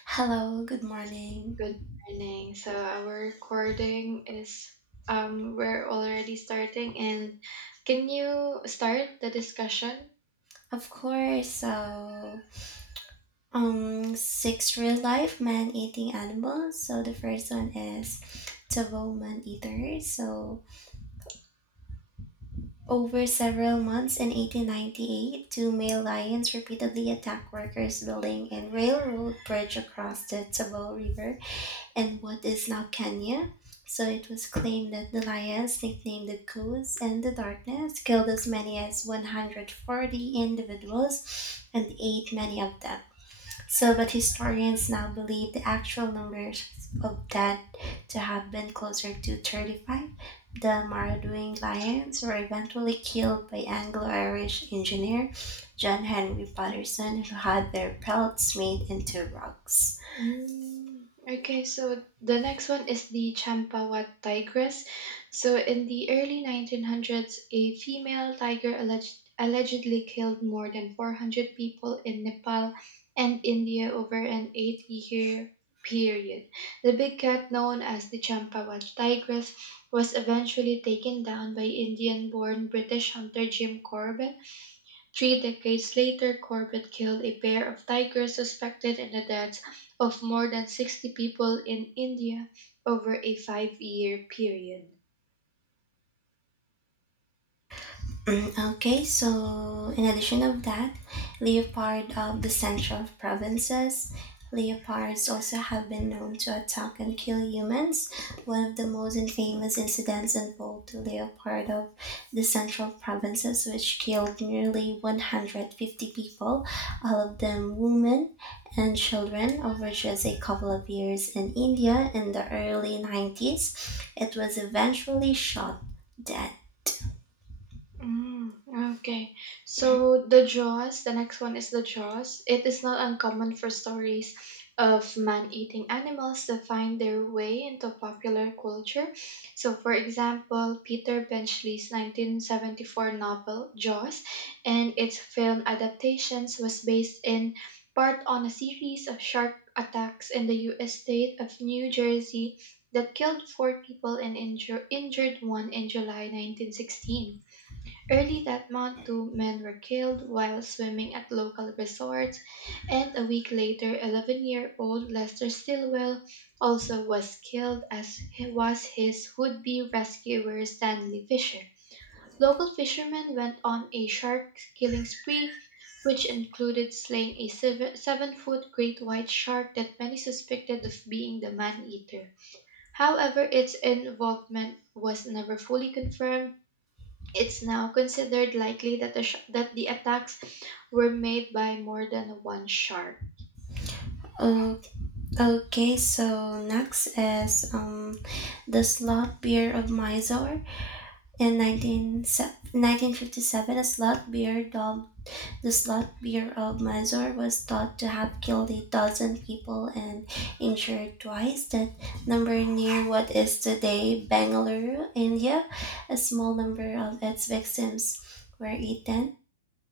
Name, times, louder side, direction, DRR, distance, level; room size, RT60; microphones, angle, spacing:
voice 1, 0.0-1.6 10.7-12.9 13.5-20.9 22.5-33.5 33.9-43.0 43.2-46.6 46.9-60.3 75.2-75.3 97.7-125.9 126.3-126.5 127.0-127.1 129.8-130.0 157.0-157.1 157.7-157.8 158.1-158.2 162.7-162.9 175.3-175.6 175.9-176.1 193.7-219.3, right 2 dB, 5° right, -2 dB, 0.5 m, -29 dB
voice 2, 2.0-4.7 5.1-10.1 51.8-51.9 60.1-69.1 69.4-75.4 75.8-94.9 128.0-149.5 149.8-153.7 154.0-171.6 171.9-175.5 176.0-186.5 187.3-193.1, right 5 dB, 40° right, 5 dB, 0.7 m, -30 dB
2.7 x 2.6 x 2.3 m, 0.30 s
hypercardioid pair, 145°, 0 cm